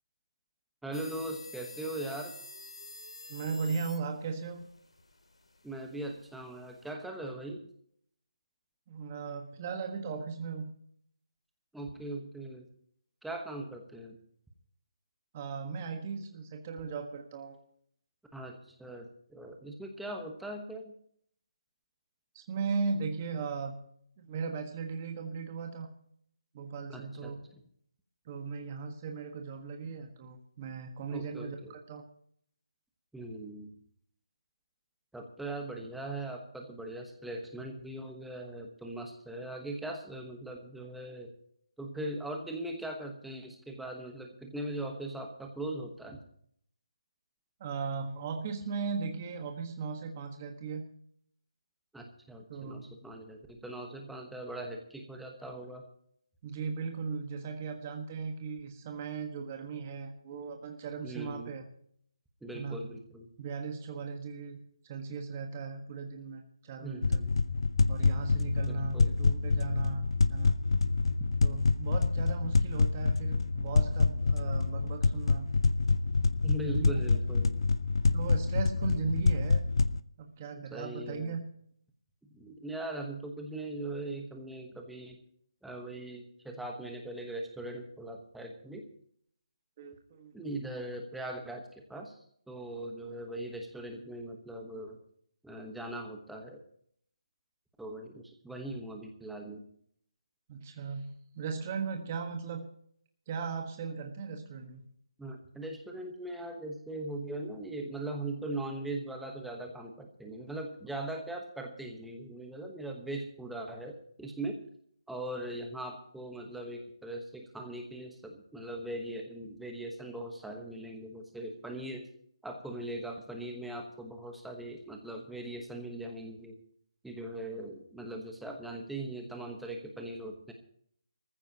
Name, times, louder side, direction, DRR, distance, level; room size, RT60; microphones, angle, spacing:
voice 1, 0.8-2.3 5.6-7.6 11.7-12.7 13.2-14.2 18.3-20.9 26.9-27.6 31.1-31.7 33.1-33.7 35.1-41.3 41.8-46.2 51.9-55.8 61.0-61.5 62.4-63.3 66.8-67.3 68.6-69.1 76.4-77.5 80.5-81.4 82.3-85.2 85.6-88.9 90.3-91.6 91.9-92.1 92.5-95.0 95.4-96.6 97.8-99.6 105.2-114.6 115.1-122.1 122.4-126.6 127.0-130.5, right 1 dB, ahead, 2 dB, 1.1 m, -40 dB
sound 1, 0.9-6.9, left 2 dB, 90° left, 2.7 m, -50 dB
voice 2, 3.3-4.7 8.9-10.7 15.3-17.6 22.3-23.8 24.2-25.9 26.5-27.4 28.3-32.0 47.6-50.8 52.5-52.9 56.4-61.6 62.5-62.9 63.4-67.3 67.9-70.5 71.4-75.5 76.7-76.9 78.1-79.6 80.2-81.4 89.8-90.3 100.5-102.6 103.3-104.8, right 5 dB, 20° right, 4 dB, 1.4 m, -37 dB
sound 2, 67.0-80.0, left 3 dB, 55° left, 0.7 m, -27 dB
21.5 x 15.0 x 2.9 m, 0.65 s
hypercardioid pair, 170°, 3 cm